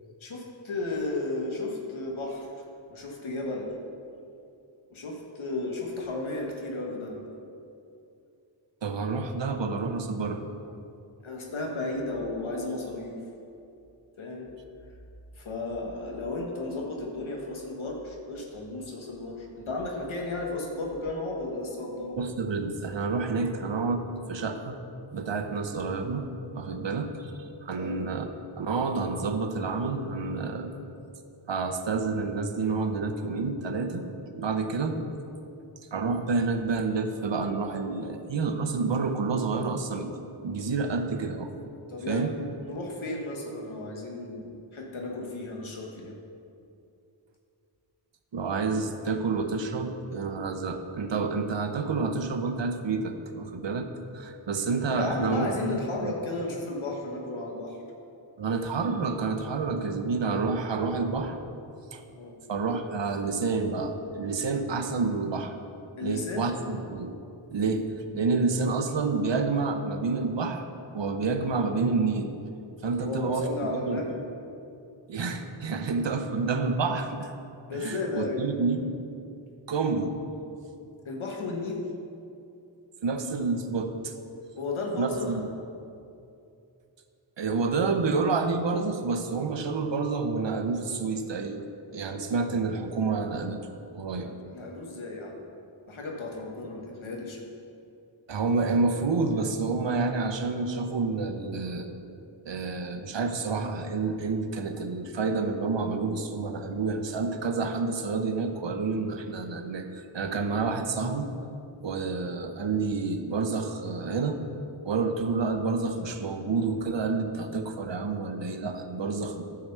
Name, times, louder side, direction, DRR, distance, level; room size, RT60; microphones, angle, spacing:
voice 1, 0.0-3.7 4.9-7.2 11.2-13.1 14.2-14.5 15.3-22.2 27.7-28.0 41.9-46.1 54.9-57.8 62.1-62.4 66.0-66.5 72.9-74.1 77.7-78.4 81.0-81.8 84.6-85.4 94.2-95.3 95.9-97.4, left 2 dB, 85° left, -1 dB, 1.5 m, -34 dB
voice 2, 8.8-10.4 22.2-24.8 25.1-26.3 26.5-28.3 28.6-30.7 31.5-35.0 35.9-40.1 40.4-41.5 42.1-42.3 48.3-53.9 54.1-56.1 58.4-61.4 61.9-62.0 62.5-65.5 66.0-66.5 66.9-67.2 67.5-70.7 70.9-72.3 72.8-73.5 73.9-74.0 75.1-77.3 77.7-78.9 79.7-80.2 83.0-84.1 85.0-85.5 87.4-91.7 91.9-93.6 93.9-94.3 98.3-101.9 102.5-111.3 111.8-114.4 114.9-119.4, right 4 dB, 65° right, 7 dB, 0.9 m, -29 dB
10.5 x 4.8 x 6.7 m, 2.6 s
wide cardioid pair, 70°, 47 cm